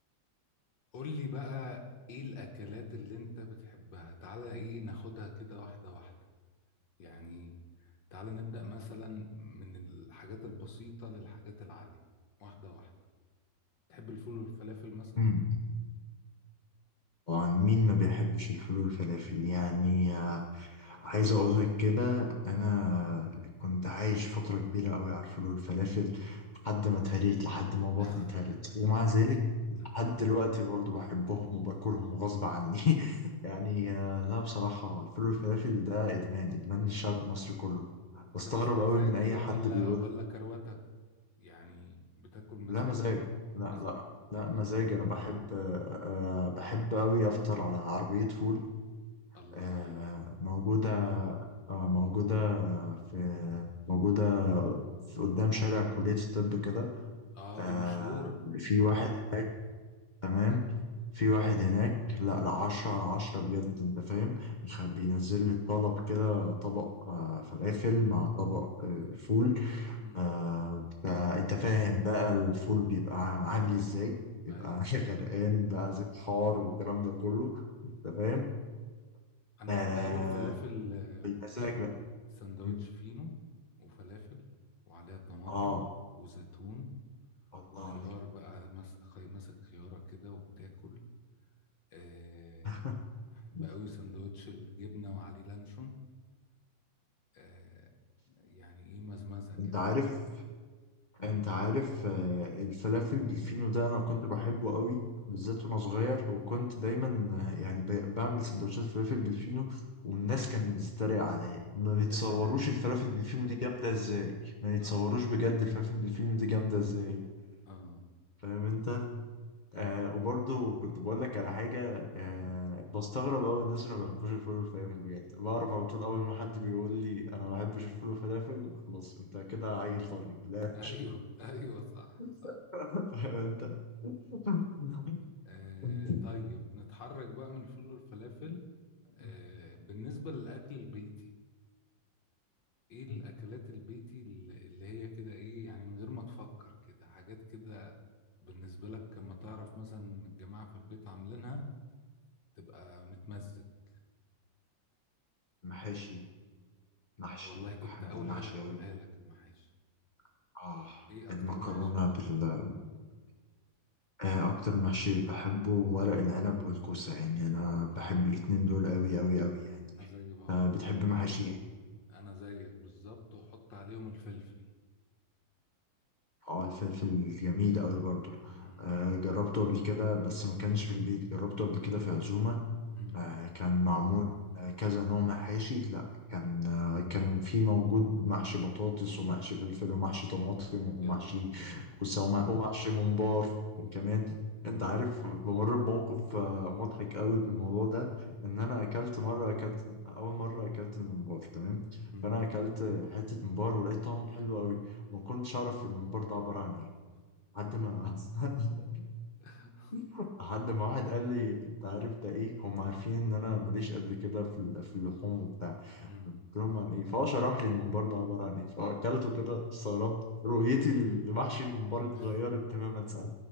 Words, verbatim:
قول لي بقى ايه الاكلات اللي انت بتحبها؟ تعالى ايه ناخدها كده واحدة واحدة. يعني تعالى نبدأ مثلا من الحاجات البسيطة للحاجات العالية، واحدة واحدة. تحب الفول والفلافل مثلا؟ طبعا مين ما بيحبش الفول والفلافل يعني آه، عايز اقول لك كده. انا كنت عايش فتره كبيره قوي على الفول والفلافل لحد ما اتهريت، لحد ما بطني اتهرت، ومع ذلك لحد دلوقتي برضو بحبهم وباكلهم غصب عني. يعني آه، لا بصراحه الفول والفلافل ده ادمان ادمان للشعب المصري كله. بستغرب بتحبه قوي من اي فاتح حد ولا بيقول ولا كروتة؟ يعني بتاكل لا مزاج مزاج. كده؟ لا لا مزاج. لا مزاج. انا بحب أه بحب قوي افطر على عربيه فول الله. آه، موجودة آه، موجودة في موجودة في قدام شارع كلية الطب كده. اه دي آه، مشهورة. في واحد هناك. تمام. في واحد هناك، لا لا، عشرة على عشرة بجد، انت فاهم. بيخ- بينزل لي الطلب كده، طبق آه، فلافل مع طبق آه، فول. مم. آه، فانت فاهم بقى الفول بيبقى عامل ازاي. بيبقى ايوه. غرقان بقى زيت حار والكلام ده كله، انت فاهم. انا بحب آه، الفلافل آه، بالمزاج بقى. سندوتش فينو وفلافل وعليها طماطم اه وزيتون الله. وخيار بقى، مس- خي- ماسك خيارة كده وبتاكل. أه. بحب قوي سندوتش الجبنة وعليه لانشون. أه. يعني ايه، مزمزة انت كده. عارف انت عارف آه، الفلافل بالفينو ده انا كنت بحبه قوي بالذات وانا صغير، وكنت دايما آه، يعني ب- بعمل سندوتشات فلافل بالفينو، والناس كانت بتتريق عليا. ما بيتصوروش الفلافل بالفينو دي جامده ازاي. ما اه. يتصوروش بجد الفلافل بالفينو دي جامده ازاي. اه. فاهم انت. آه وبرضه كنت بقول لك على حاجة. آه بستغرب أوي الناس اللي ما بيحبوش الفول والفلافل بجد. بعرف على طول أول ما حد بيقول لي أنا ما بحبش الفول والفلافل، خلاص أنت كده عيل طيب لا. ايوه ايوه، صح صح. فاهم أنت. أه طيب نتحرك بقى من الفول والفلافل. أه بالنسبة للأكل البيتي، ايه الاكلات البيتي اللي اللي هي كده ايه، يعني من غير ما تفكر كده حاجات كده بالنسبة لك، لما تعرف مثلا الجماعة في البيت عاملينها تبقى متمزج؟ محاشي. محشي والله كنت بحب اول حاجة المحشي أوي. اقولها لك المحاشي. آه ايه اكتر محشي المكرونة بتحبه؟ بال آه أكتر محشي بحبه ورق العنب والكوسة، يعني أنا بحب الاتنين دول أوي أوي أوي يعني. زي آه بعض. بتحب محاشي إيه؟ انا زيك بالظبط، وحط عليهم الفلفل. اه الفلفل جميل قوي برضو. مم. آه جربته قبل كده بس ما كانش في البيت، جربته قبل كده في عزومة. مم. آه كان معمول آه كذا نوع محاشي. لا كان آه كان في موجود محشي بطاطس ومحشي فلفل ومحشي طماطم ومحشي يلا. كوسة وم- ومحشي ممبار كمان. انت عارف بمر بموقف آه مضحك قوي بالموضوع ده. ان انا اكلت مرة اكلت اول مرة اكلت الممبار، تمام. مم. فانا اكلت حتة ممبار ولقيت طعمه حلو قوي. ما كنتش اعرف الممبار ده عباره عن ايه. لحد ما لحد ما واحد قال لي انت عارف ده ايه. هم عارفين ان انا ماليش قد كده في ال- في اللحوم وبتاع. مم. قلت لهم عن ايه، فهو شرح لي الممبار ده عباره عن ايه، فاكلته كده استغربت، رؤيتي لمحشي الممبار اتغيرت تماما ساعتها.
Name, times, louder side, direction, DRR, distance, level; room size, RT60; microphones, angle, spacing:
voice 1, 0.9-1.8 2.1-6.1 7.0-7.5 7.8-12.0 12.4-12.9 13.9-15.3 28.0-28.8 29.8-29.9 38.4-40.8 41.4-42.9 43.7-44.0 49.3-50.2 57.3-58.4 70.0-70.4 74.5-74.9 79.6-81.3 82.4-83.3 83.8-84.4 84.9-85.8 86.2-86.9 87.7-91.0 91.9-92.9 93.3-96.0 97.3-97.9 98.4-99.7 101.3-101.5 112.0-112.7 114.8-115.1 117.7-118.0 119.7-120.0 130.7-132.6 135.5-138.6 139.0-141.3 142.9-147.9 148.4-151.7 152.6-153.6 157.4-159.7 161.1-162.0 162.3-162.5 170.0-170.6 172.1-174.5 178.6-179.0 183.0-183.3 191.0-191.7 194.7-195.0 202.1-202.4 209.4-209.9 216.1-216.4 222.0-222.3, left 4 dB, 75° left, 3 dB, 1.7 m, -45 dB
voice 2, 15.2-15.6 17.3-23.3 23.6-29.4 29.7-37.8 38.1-40.0 42.7-43.2 43.5-44.0 44.3-48.7 49.5-57.0 57.6-59.5 60.2-60.6 61.1-74.2 74.4-78.5 79.7-80.5 81.2-81.9 82.6-82.8 85.5-85.9 87.5-88.1 92.6-93.0 93.5-93.7 99.6-100.4 101.2-105.0 105.3-117.2 118.4-119.1 119.7-130.9 132.2-133.7 134.0-135.2 135.8-136.2 138.4-138.6 139.2-139.3 143.1-143.2 155.6-156.3 157.2-157.5 157.8-158.8 160.5-162.7 164.2-169.9 170.5-171.6 176.4-182.6 183.1-184.3 184.5-194.3 194.6-201.9 202.2-206.9 207.5-209.1 209.9-223.3, left 4 dB, 50° left, 0 dB, 0.5 m, -32 dB
13.0 x 5.7 x 5.6 m, 1.4 s
omnidirectional pair, 2.1 m